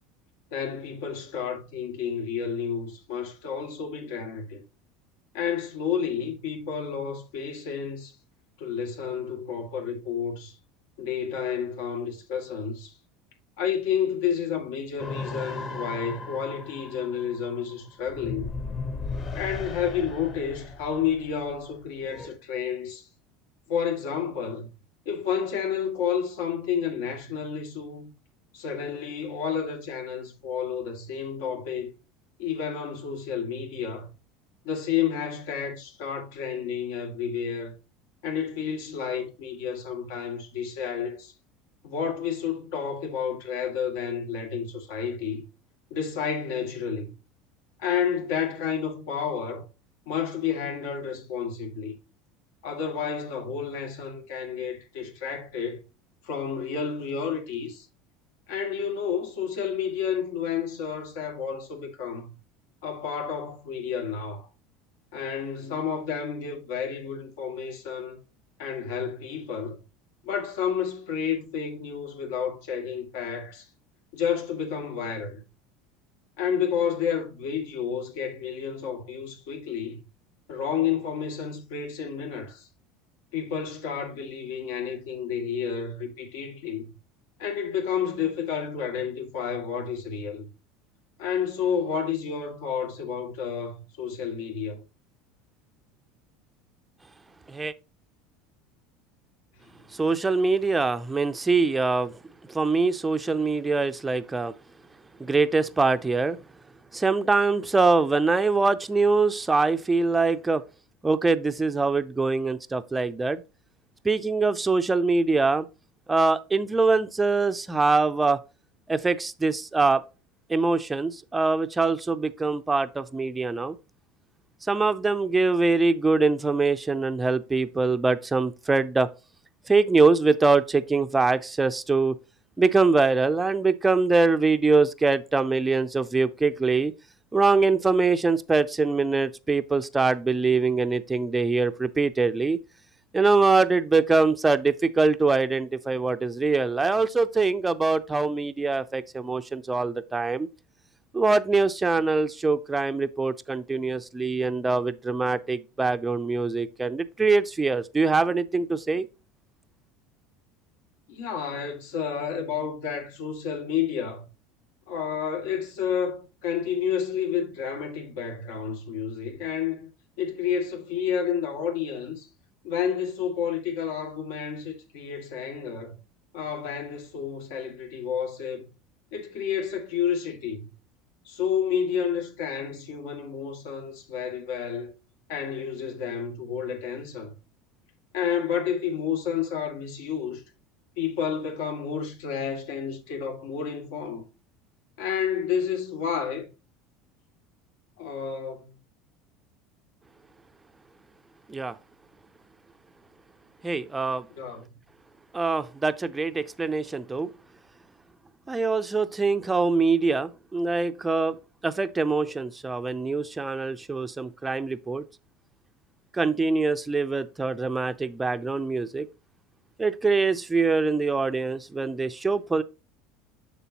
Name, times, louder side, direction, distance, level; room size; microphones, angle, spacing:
voice 1, 0.5-4.6 5.3-8.2 8.6-10.6 11.0-12.9 13.6-18.5 19.3-23.1 23.7-24.7 25.1-28.1 28.5-31.9 32.4-34.1 34.6-37.7 38.2-41.3 41.8-45.4 45.9-47.1 47.8-49.7 50.1-52.0 52.6-55.8 56.2-57.9 58.5-62.3 62.8-64.5 65.1-68.2 68.6-69.8 70.2-73.7 74.1-75.4 76.4-80.0 80.5-82.7 83.3-86.9 87.4-90.4 91.2-94.8 161.1-164.3 164.9-169.9 170.2-172.3 172.6-176.0 176.3-178.7 179.1-180.7 181.2-184.9 185.3-187.3 188.1-190.4 191.0-194.2 195.0-196.5 198.0-198.7 204.3-204.7, left 7 dB, 85° left, 2.2 m, -30 dB
sound 1, 15.0-22.3, left 4 dB, 30° left, 0.9 m, -36 dB
voice 2, 99.9-102.1 102.5-104.5 105.2-106.4 106.9-110.6 111.0-113.4 114.0-115.7 116.1-118.4 118.9-120.0 120.5-123.8 124.7-129.1 129.7-132.1 132.6-136.9 137.3-142.6 143.1-150.5 151.1-159.1 201.5-201.7 203.6-204.3 205.3-207.3 208.5-211.4 211.6-215.0 216.2-219.1 219.8-222.6, right 3 dB, 10° right, 0.4 m, -23 dB
7.0 x 6.7 x 2.9 m
cardioid pair, 160°, 0 cm